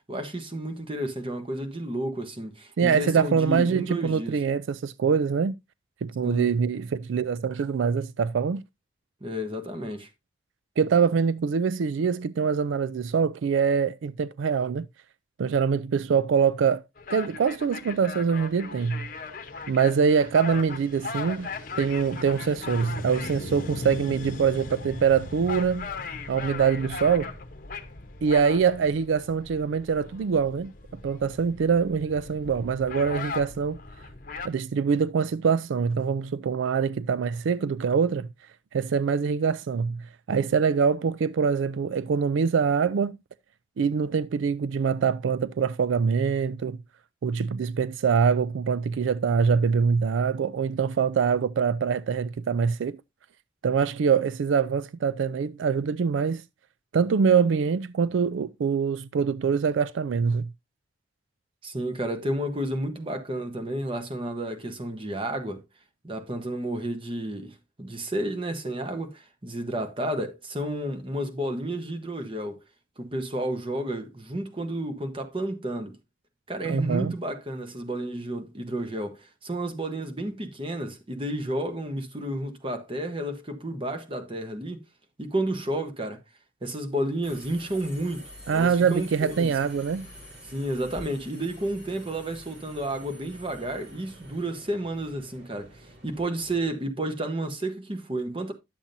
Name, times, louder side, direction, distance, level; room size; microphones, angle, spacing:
voice 1, 0.1-4.3 6.2-6.6 9.2-10.1 61.6-65.6 66.0-72.6 73.0-76.0 76.5-84.8 85.2-86.2 86.6-89.5 90.4-98.5, right 1 dB, 30° right, 1.1 m, -31 dB
voice 2, 2.8-5.6 6.0-8.6 10.8-14.9 15.4-16.8 17.1-19.1 19.7-21.5 21.8-25.9 26.3-27.3 28.2-30.7 31.0-33.8 34.4-38.3 38.7-40.0 40.3-43.2 43.8-46.8 47.2-53.0 53.6-56.4 56.9-60.5 76.6-77.1 88.5-90.1, right 6 dB, 80° right, 0.4 m, -24 dB
sound 1, 17.0-34.5, left 4 dB, 45° left, 0.9 m, -38 dB
Subway metro underground, 87.2-96.7, equal, 60° right, 3.0 m, -47 dB
10.5 x 7.3 x 2.6 m
head